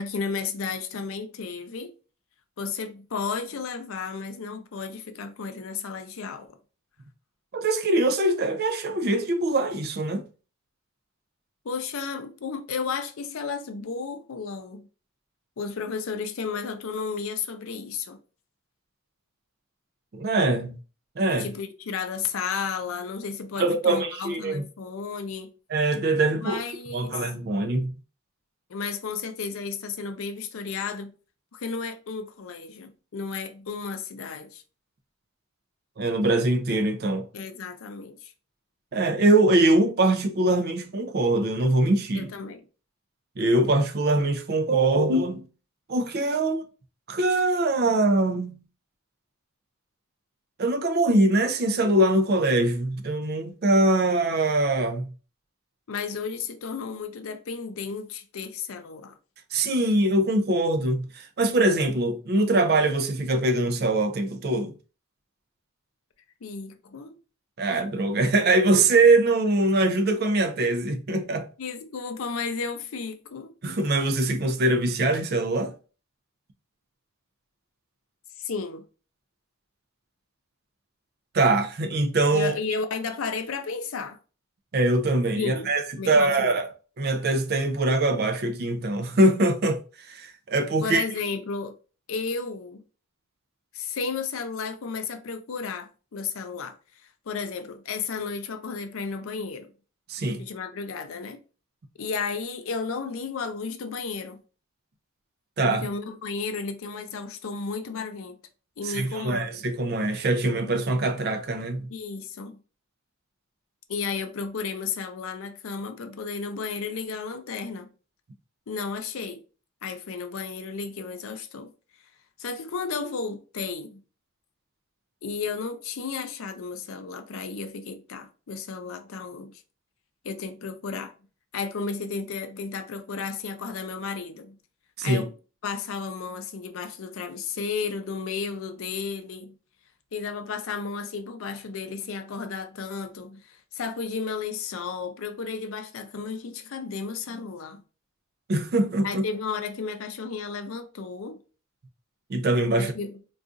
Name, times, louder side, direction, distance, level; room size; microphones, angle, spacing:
voice 1, 0.0-1.9 2.6-6.5 11.6-14.9 15.6-18.2 21.3-25.5 26.4-27.3 28.7-31.1 31.5-34.6 37.3-38.3 42.1-42.6 55.9-59.2 66.4-67.1 71.6-73.5 78.4-78.8 82.3-84.2 85.4-86.5 90.8-91.8 92.1-92.8 93.7-96.8 97.3-99.7 100.4-101.4 102.0-104.4 105.6-108.4 108.8-109.7 111.9-112.6 113.9-117.9 118.7-119.4 119.8-121.7 122.4-124.0 125.2-129.6 130.2-131.1 131.5-134.6 135.0-135.3 135.6-139.6 140.1-147.8 149.0-151.4 152.7-153.1, left 5 dB, 70° left, 0.5 m, -33 dB
voice 2, 7.5-10.2 20.1-20.8 21.2-21.5 23.6-24.6 25.7-26.6 26.9-27.9 36.0-37.3 38.9-42.3 43.4-45.4 45.9-46.6 47.1-48.6 50.6-55.1 59.5-64.7 67.6-71.5 73.6-75.7 81.3-82.5 84.7-86.7 87.0-91.0 100.1-100.4 105.6-105.9 108.8-111.9 135.0-135.2 148.5-149.2 152.3-152.9, right 2 dB, 50° right, 0.4 m, -23 dB
3.9 x 2.4 x 2.4 m
head